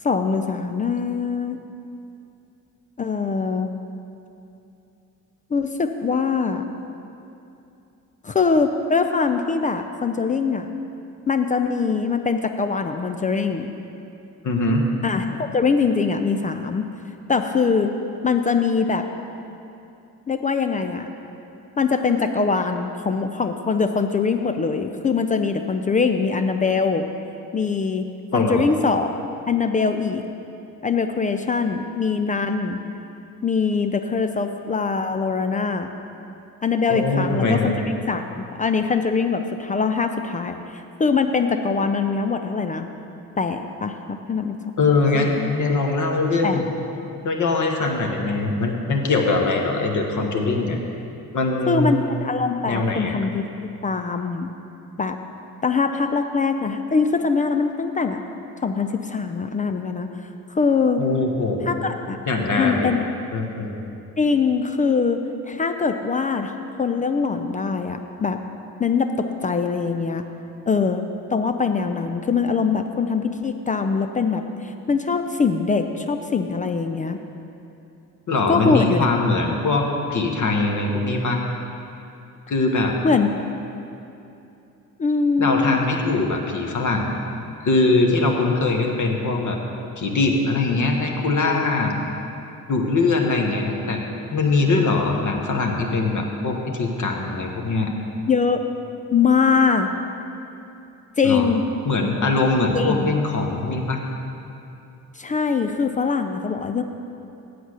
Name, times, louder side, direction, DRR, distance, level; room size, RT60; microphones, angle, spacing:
voice 1, 0.0-1.6 3.0-3.7 5.5-6.6 8.2-10.7 11.3-13.7 15.0-16.9 17.3-17.9 18.2-19.0 20.3-21.1 21.8-27.1 27.5-29.1 29.5-30.2 30.8-32.8 33.4-35.9 36.6-37.8 38.1-42.9 43.4-44.6 45.1-45.5 46.4-46.6 51.7-54.5 55.0-55.2 55.6-58.2 58.6-60.1 60.5-61.0 61.6-62.2 62.6-63.1 64.2-65.2 65.5-68.4 68.8-70.2 70.7-71.0 71.3-77.2 78.5-79.1 83.0-83.3 85.0-85.8 98.2-98.6 99.1-99.9 101.2-101.6 102.7-103.2 105.2-106.8, left 5 dB, 20° left, 7 dB, 0.4 m, -22 dB
voice 2, 14.4-14.9 28.3-28.7 36.9-37.7 44.8-46.7 47.2-50.8 51.3-52.0 52.6-53.2 61.0-61.7 62.3-62.9 63.3-63.8 78.3-81.4 82.5-82.9 85.4-87.2 87.6-89.6 90.0-92.0 92.7-94.0 94.3-97.9 101.2-101.5 101.9-104.0, left 3 dB, 40° left, 1 dB, 1.3 m, -22 dB
8.4 x 7.9 x 6.2 m, 2.8 s
figure-of-eight pair, 45°, 48 cm